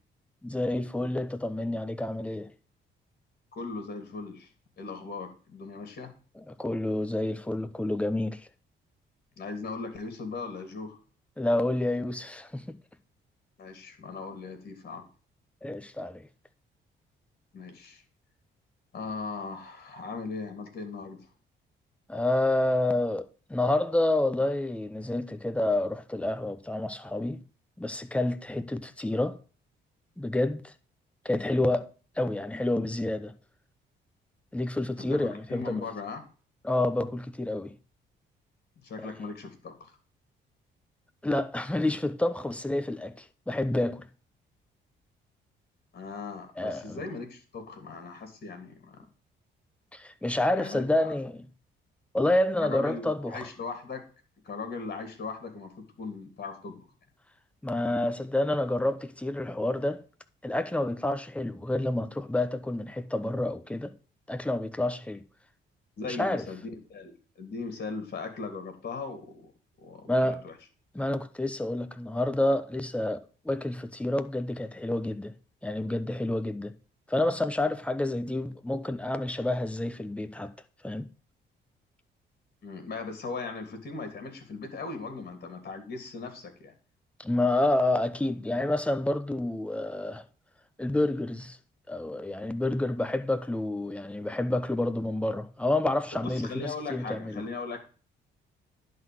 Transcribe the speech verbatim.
زي الفل، انت طمني عليك، عامل ايه؟ كله زي الفل. ايه الاخبار؟ الدنيا ماشيه؟ كله زي الفل، كله جميل. عايزني اقول لك يا يوسف بقى ولا يا جو؟ لا، قول لي يا يوسف. ماشي، ما انا اقول يا لطيف يا عم. ايش عليك؟ ماشي. آه. عامل ايه؟ عملت ايه النهارده؟ آه النهارده والله نزلت كده، رحت القهوة بتاع مع صحابي. بس كلت حتة فطيرة بجد. كانت حلوة أوي، يعني حلوة بزيادة. ليك في الفطير؟ بتاكل يعني كتير بتحب من تاكل بره فطير؟ ها؟ اه، باكل كتير أوي. شكلك مالكش في الطبخ. لا ماليش في الطبخ، بس ليا في الأكل، بحب آكل. آه بس ازاي آه مالكش في الطبخ؟ ما انا حاسس يعني ما... مش عارف انت صدقني. والله يا ابني أنا جربت كراجل عايش أطبخ. لوحدك، كراجل عايش لوحدك المفروض تكون تعرف تطبخ يعني. ما صدقني انا جربت كتير الحوار ده. الاكل ما بيطلعش حلو غير لما تروح بقى تاكل من حتة بره او كده، الاكل ما بيطلعش حلو. مش زي مثلا عارف. اديني مثال اديني مثال في اكله جربتها و... و... وطلعت ما وحشه. ما انا كنت لسه اقول لك النهارده لسه واكل فطيرة بجد، كانت حلوة جدا، يعني بجد حلوة جدا. فانا بس مش عارف حاجة زي دي ممكن اعمل شبهها ازاي في البيت حتى، فاهم؟ مم. بقى بس هو يعني الفطير ما يتعملش في البيت قوي برضه، ما انت ما تعجزش نفسك يعني. ما آه آه، اكيد يعني مثلا برضو. آه البرجرز، أو يعني البرجر بحب اكله، يعني بحب اكله برضو من بره، او انا ما بعرفش طب بص، اعمله، في خليني ناس اقول لك كتير حاجه بتعمله. خليني اقول لك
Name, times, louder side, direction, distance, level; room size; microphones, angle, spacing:
voice 1, 0.4-2.5 6.4-8.4 11.4-12.7 15.6-16.3 22.1-27.4 27.8-29.4 30.2-30.7 31.2-31.9 32.2-33.3 34.5-35.8 36.6-37.7 39.0-39.1 41.2-44.1 46.6-47.1 49.9-51.5 52.1-53.5 57.6-60.0 60.4-63.9 64.3-65.2 66.1-66.5 70.1-70.4 70.9-75.3 75.6-76.7 77.1-80.5 80.8-81.1 87.2-90.2 90.8-91.6 91.9-97.4, left 1 dB, 5° left, 0.9 m, -29 dB
voice 2, 3.5-4.5 4.8-6.1 9.4-11.0 13.6-15.0 17.5-18.0 18.9-21.3 35.1-36.2 38.8-39.8 45.9-49.0 50.6-51.1 52.6-54.0 54.4-56.9 66.0-69.5 69.8-70.5 82.6-86.7 96.2-97.8, left 4 dB, 50° left, 2.9 m, -38 dB
11.0 x 4.2 x 7.7 m
cardioid pair, 90°, 20 cm